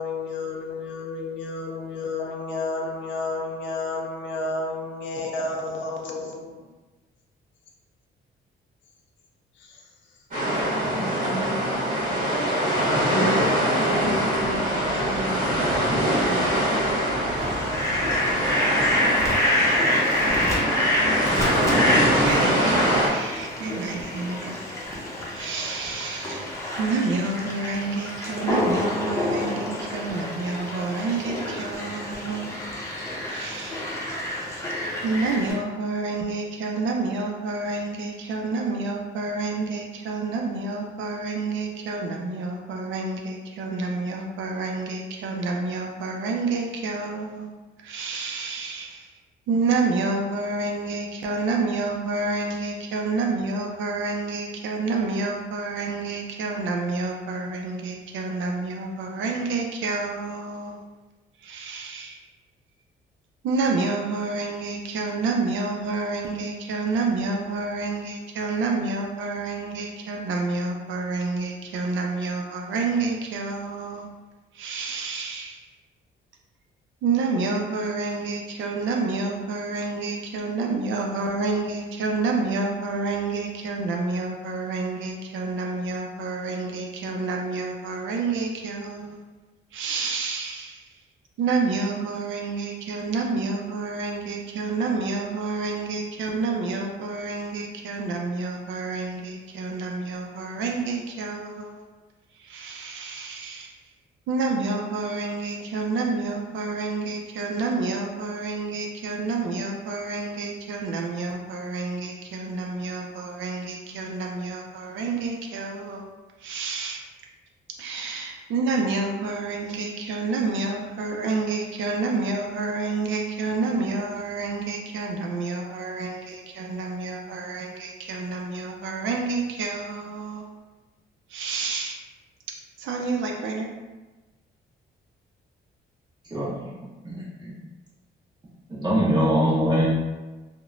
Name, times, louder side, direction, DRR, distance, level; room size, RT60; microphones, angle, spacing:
voice 1, 0.0-6.7 9.6-9.8 10.9-11.6 12.9-15.7, left 2 dB, 70° left, 0 dB, 0.5 m, -31 dB
sound 1, 10.3-23.1, equal, 40° right, 1.3 m, -23 dB
Fowl, 17.4-35.5, left 1 dB, 15° left, 0.7 m, -27 dB
voice 2, 22.0-24.7 25.3-26.5 26.8-32.6 33.2-34.2 35.0-47.5 47.8-49.1 49.5-60.8 61.4-62.2 63.4-74.1 74.5-75.6 77.0-89.2 89.7-90.8 91.4-101.8 102.4-103.8 104.3-116.0 116.4-117.0 117.8-130.4 131.3-132.0 132.8-133.7, right 3 dB, 75° right, 1 dB, 0.4 m, -29 dB
voice 3, 136.3-136.7 137.0-137.5 138.7-139.9, equal, 20° right, -7 dB, 1.1 m, -23 dB
2.9 x 2.1 x 2.4 m, 1.2 s
cardioid pair, 90°, 20 cm